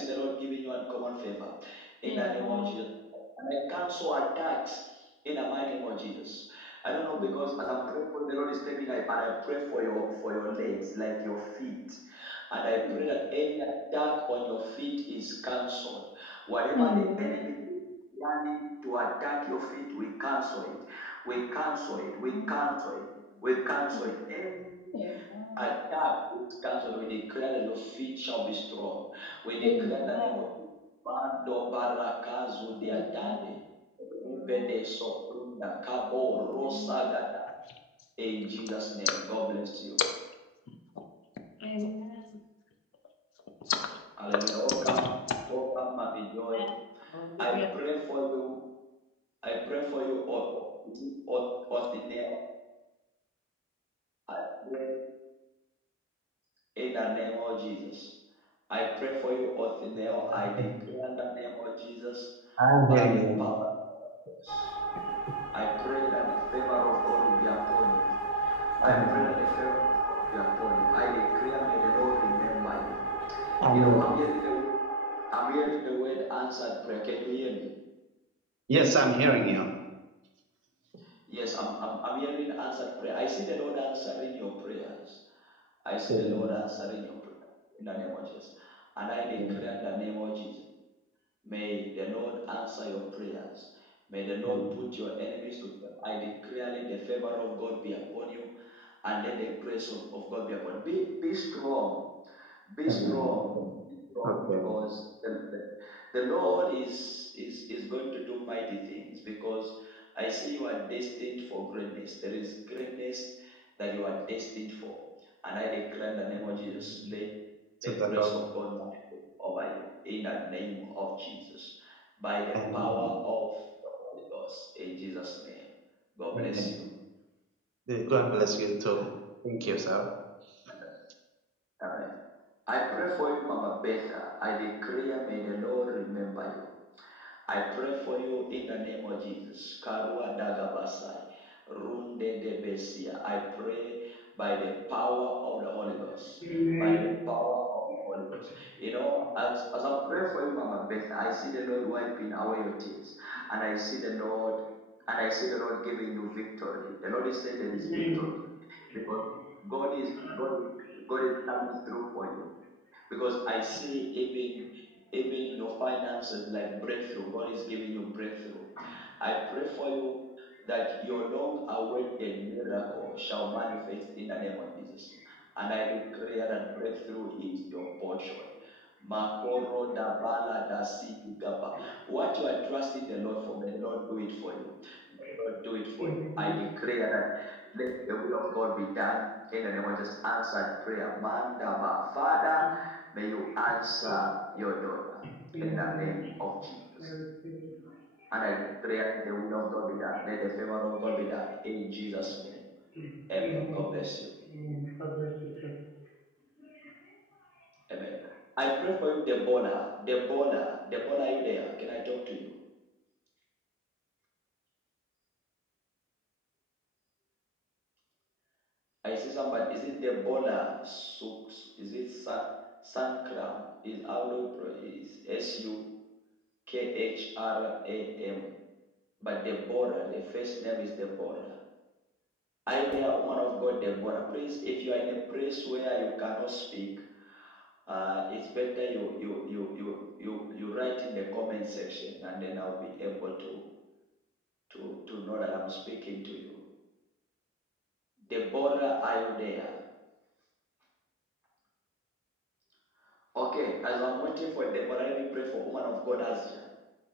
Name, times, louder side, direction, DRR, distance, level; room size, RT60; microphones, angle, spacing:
voice 1, 0.0-2.9 3.4-17.8 18.2-23.1 23.4-25.2 25.6-30.4 31.0-33.6 34.2-37.4 38.2-40.0 44.2-45.1 45.5-46.6 47.0-48.5 49.4-51.4 51.7-52.4 54.3-54.9 56.8-58.1 58.7-62.6 62.9-63.6 64.4-64.7 65.5-68.1 68.4-74.8 75.3-77.7 81.0-85.2 85.5-85.6 85.8-87.1 87.8-90.6 91.4-102.0 102.3-103.6 104.1-104.3 104.6-105.4 105.8-115.0 115.4-117.3 117.8-118.8 119.4-125.7 126.2-126.8 131.8-132.1 132.7-136.7 137.0-146.4 146.8-154.6 155.1-158.3 159.1-159.2 159.6-160.1 160.3-160.7 161.1-162.4 162.9-164.5 165.1-185.0 185.4-195.2 195.7-197.1 198.3-202.6 203.3-204.3 207.9-208.1 208.6-212.5 219.0-222.4 222.8-225.8 226.7-228.5 229.2-231.5 232.7-236.9 237.2-243.6 244.7-246.6 248.3-249.8 253.3-256.7, equal, 10° right, -4 dB, 1.1 m, -34 dB
voice 2, 2.0-2.8 7.1-7.5 12.8-13.1 16.7-17.6 22.3-22.5 23.9-24.1 24.9-25.6 29.6-30.5 32.8-33.5 34.1-34.7 36.3-36.4 36.6-37.0 38.6-38.7 41.0-41.1 41.6-42.4 43.6-44.0 44.3-44.4 44.9-45.0 46.5-46.7 47.1-47.7, left 5 dB, 80° left, 6 dB, 0.3 m, -33 dB
voice 3, 62.6-63.4 68.8-69.2 73.6-74.0 78.7-79.7 86.1-86.6 89.4-89.6 94.5-94.6 102.9-103.6 104.2-104.7 116.9-117.1 117.9-118.3 122.5-123.1 126.3-126.7 127.9-129.1 129.4-130.1, right 3 dB, 75° right, 5 dB, 0.5 m, -27 dB
sound 1, 64.5-75.6, right 3 dB, 10° left, 1.0 m, -29 dB
voice 4, 146.4-147.0 147.9-148.0 148.7-148.9 153.3-153.5 157.7-158.2 159.0-159.4 160.2-160.4 168.8-169.0 175.1-175.3 179.5-179.6 181.7-181.8 185.1-185.4 186.0-186.5 192.6-192.7 195.2-196.4 197.0-198.3 202.9-203.8 204.4-205.9 206.6-207.4, equal, 25° left, -7 dB, 1.3 m, -36 dB
4.3 x 4.2 x 2.6 m, 1.1 s
head